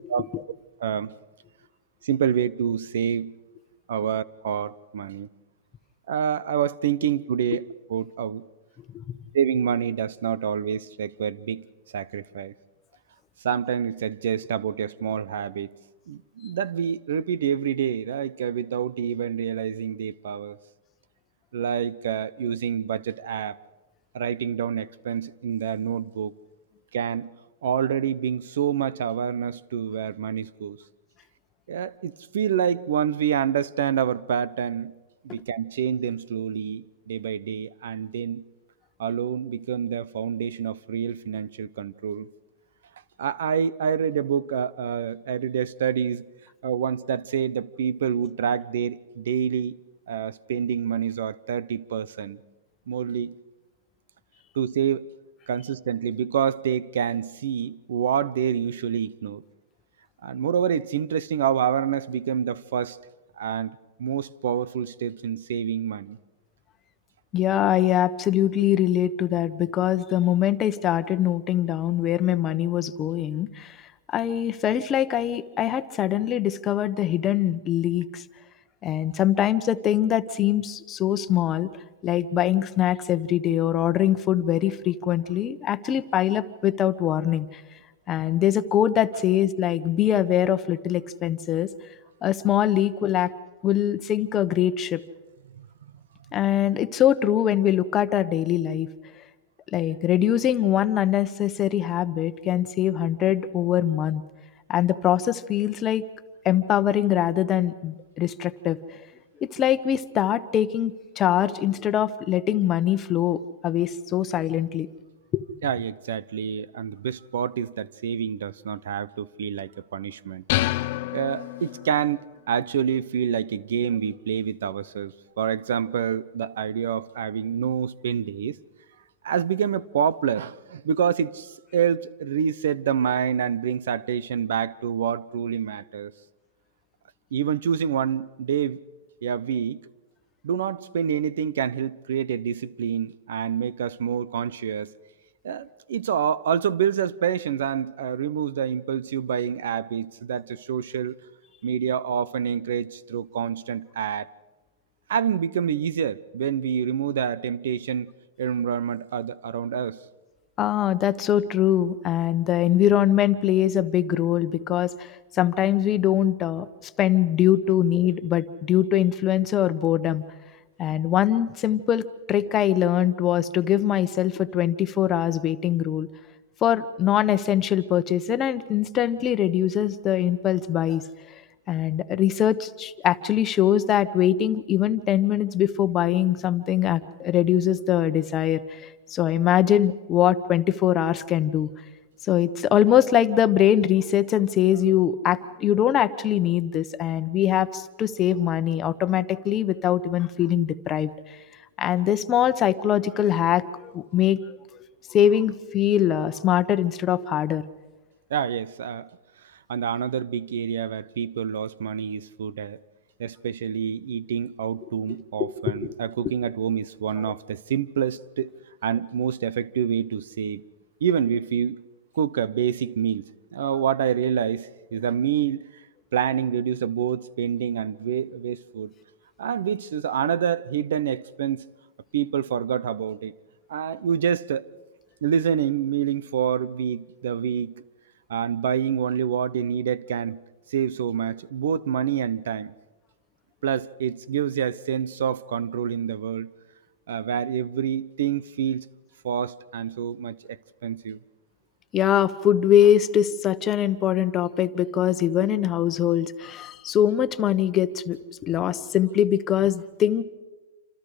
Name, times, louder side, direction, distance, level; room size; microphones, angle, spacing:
voice 1, 0.8-1.1 2.0-3.3 3.9-5.3 6.1-8.5 9.3-11.7 11.9-12.5 13.4-15.7 16.1-20.6 21.5-23.6 24.1-26.3 26.9-27.3 27.6-30.8 31.7-34.9 35.2-38.4 39.0-42.3 43.2-46.3 46.6-49.8 50.1-52.4 52.9-53.3 54.5-55.1 55.5-59.4 60.2-63.0 63.4-66.2 95.6-95.7 115.6-120.4 121.1-122.2 122.5-128.6 129.2-136.1 137.3-138.8 139.2-139.8 140.4-144.9 145.4-151.2 151.6-154.3 155.1-158.1 158.4-160.0 208.3-209.1 209.7-212.8 213.2-218.5 218.8-220.6 221.0-221.8 222.1-225.7 226.1-228.9 229.4-231.7 232.1-233.3 233.7-234.7 235.2-237.7 238.3-240.4 240.7-242.7 243.6-246.5 247.1-248.8 249.2-251.2, right 8 dB, 80° right, 0.8 m, -27 dB
voice 2, 67.3-73.7 74.1-78.2 78.8-81.7 82.0-87.5 88.1-91.7 92.2-93.3 93.6-95.0 96.3-98.9 99.7-104.2 104.7-106.0 106.4-108.8 109.5-114.9 115.3-115.4 160.6-164.9 165.3-166.7 167.0-170.2 170.8-172.0 172.3-176.1 176.6-181.0 181.7-191.7 192.3-201.1 201.8-204.4 205.1-207.6 215.4-215.5 215.8-215.9 217.2-217.3 251.9-260.2, left 11 dB, 25° left, 1.1 m, -22 dB
sound 1, 120.5-122.1, left 17 dB, 55° left, 0.7 m, -27 dB
28.0 x 26.5 x 5.0 m
supercardioid pair, 150°, 0 cm